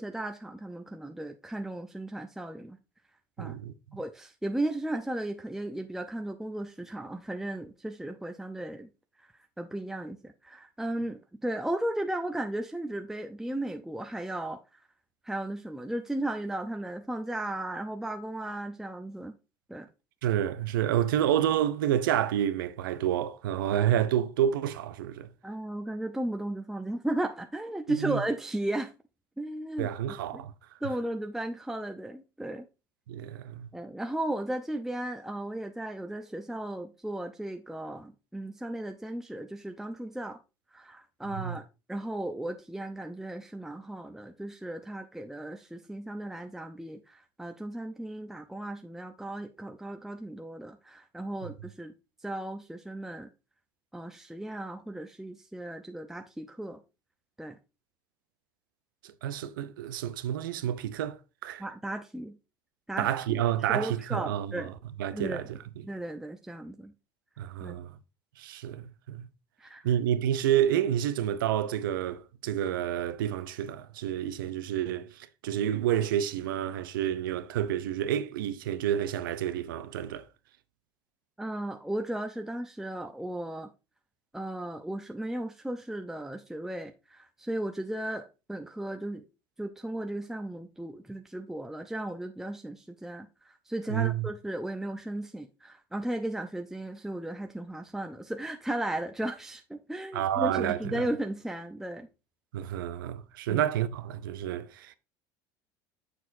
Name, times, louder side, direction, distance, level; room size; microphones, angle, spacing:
voice 1, 0.0-2.8 3.4-3.6 3.9-8.9 9.2-9.3 9.6-14.8 15.2-19.3 19.7-19.9 25.4-28.9 29.4-29.9 30.3-30.4 30.8-32.7 33.7-40.4 40.7-51.9 52.2-53.3 53.9-56.8 57.4-57.6 61.6-62.4 62.9-63.4 63.7-64.7 65.1-65.5 65.8-66.9 67.6-67.8 69.6-70.0 81.4-83.7 84.3-89.2 89.6-102.1 103.5-103.6, right 1 dB, 5° right, 0.7 m, -35 dB
voice 2, 3.4-3.7 20.2-25.3 28.0-28.2 29.8-30.5 33.1-33.7 41.4-41.6 51.4-51.5 59.2-61.2 61.4-61.6 63.0-64.7 65.0-65.6 67.4-67.9 68.4-69.3 69.8-80.2 93.9-94.3 100.1-101.1 102.5-105.0, right 11 dB, 85° right, 0.6 m, -29 dB
7.3 x 6.4 x 2.6 m
hypercardioid pair, 80°, 11 cm